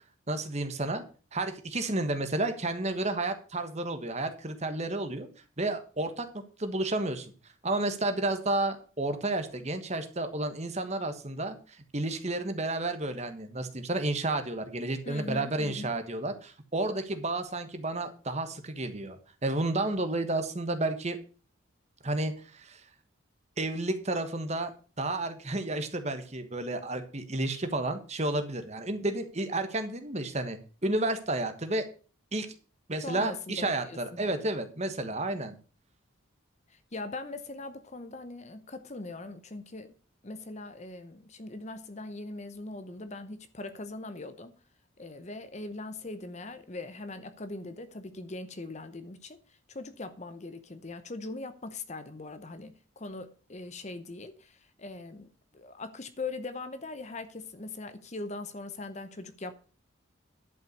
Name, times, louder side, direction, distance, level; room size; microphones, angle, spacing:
voice 1, 0.3-1.0 1.3-5.3 5.6-6.3 6.6-7.3 7.6-21.2 22.0-22.8 23.6-24.7 25.0-31.8 32.3-32.5 32.9-35.6, right 2 dB, 35° right, 1.3 m, -31 dB
voice 2, 15.0-15.9 33.0-34.4 36.7-39.9 40.2-44.5 45.0-59.6, left 2 dB, 35° left, 0.8 m, -41 dB
11.0 x 5.7 x 6.6 m
head